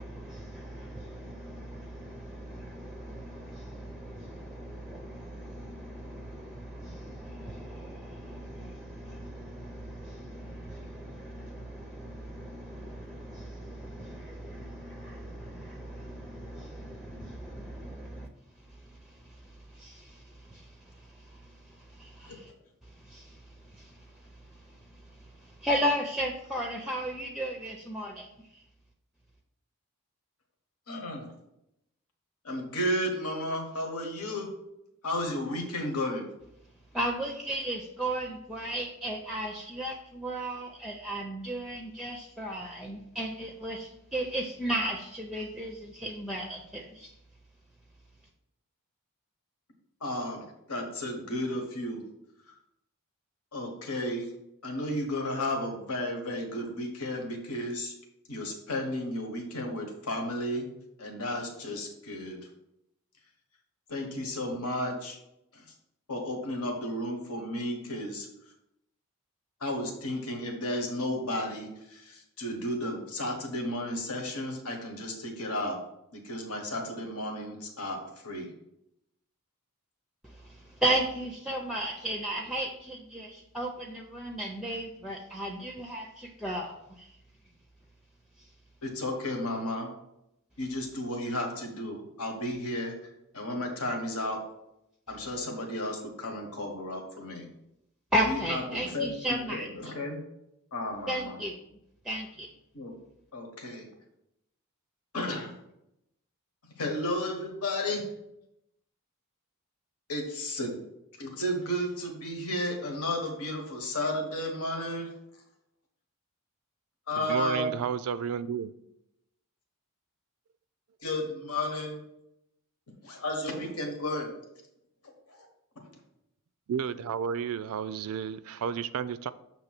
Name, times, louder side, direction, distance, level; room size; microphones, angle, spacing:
voice 1, 0.0-22.5 22.8-28.6 36.7-47.2 80.2-87.2 88.3-88.5 98.1-99.9 101.1-101.5 102.0-102.5, right 1 dB, ahead, 0.5 m, -36 dB
voice 2, 30.9-31.3 32.4-34.5 35.0-36.3 50.0-52.0 52.5-52.6 53.5-54.3 54.6-57.9 58.3-60.7 61.0-62.5 63.9-65.2 65.5-65.7 66.1-68.5 69.6-75.8 76.1-78.5 88.8-89.9 90.6-94.4 95.1-97.5 98.2-100.2 100.7-101.4 102.7-102.9 103.3-103.9 105.1-105.5 106.8-108.1 110.1-110.8 111.1-115.4 117.1-117.7 121.0-122.0 123.0-124.3 125.3-125.5, left 1 dB, 80° left, 1.3 m, -33 dB
voice 3, 117.3-118.7 126.7-129.3, right 7 dB, 75° right, 0.3 m, -32 dB
6.9 x 3.0 x 5.9 m
head